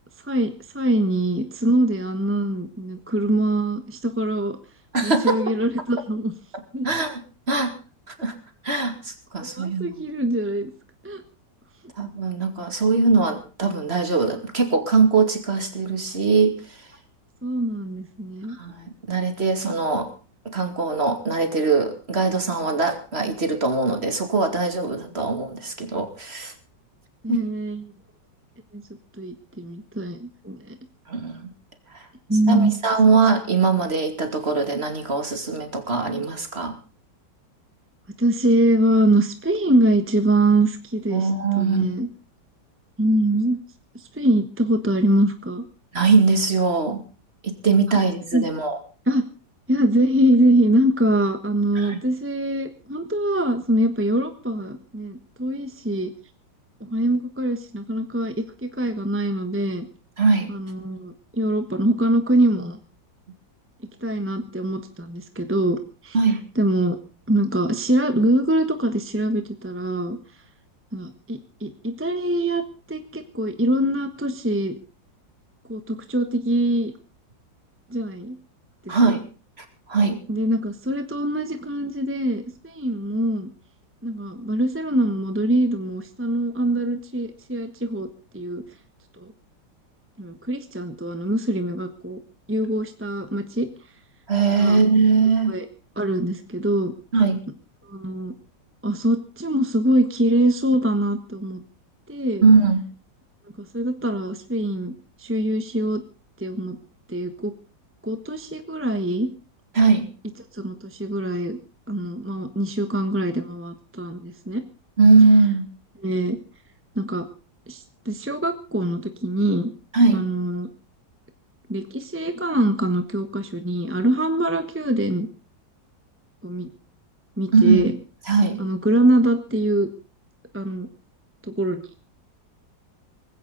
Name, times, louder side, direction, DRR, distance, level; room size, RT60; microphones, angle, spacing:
voice 1, 0.2-4.6 5.0-6.3 6.7-6.9 9.4-10.7 11.0-11.2 17.4-18.6 27.2-27.9 28.7-28.8 29.2-30.8 32.3-32.8 38.2-41.3 41.6-42.1 43.0-43.6 43.9-45.6 47.9-48.0 48.3-48.5 49.1-49.2 49.7-56.1 56.8-59.9 60.5-62.8 64.0-66.2 66.6-67.0 67.3-70.2 70.9-72.6 72.9-74.7 75.7-76.9 77.9-78.4 78.8-79.2 80.3-83.5 84.0-88.1 88.3-88.6 89.2-89.3 90.2-92.2 92.5-93.7 94.6-94.8 95.5-95.7 96.0-96.9 97.9-98.3 98.8-101.6 102.1-102.4 103.6-104.9 105.2-106.0 106.4-106.8 107.1-107.5 108.0-109.3 110.5-111.6 111.9-114.6 116.0-116.4 116.9-117.3 117.7-119.7 120.1-120.7 121.7-125.3 126.4-126.7 127.4-127.9 128.6-129.9 130.5-130.9 131.4-131.8, right 1 dB, 10° right, 8 dB, 1.0 m, -23 dB
voice 2, 4.9-5.4 6.8-7.2 7.5-7.7 8.2-8.4 8.6-10.0 12.0-16.8 18.6-20.1 20.4-26.5 27.3-27.5 31.1-31.5 31.9-32.0 32.5-36.8 41.1-41.9 45.9-47.0 47.4-48.8 51.8-52.0 60.2-60.5 66.1-66.4 78.9-79.2 79.6-80.2 94.3-95.6 97.1-97.4 102.4-102.8 109.7-110.1 115.0-115.7 119.9-120.2 127.5-127.9 128.3-128.6, right 4 dB, 35° right, 6 dB, 2.7 m, -20 dB
19.5 x 16.0 x 4.0 m, 0.35 s
omnidirectional pair, 2.0 m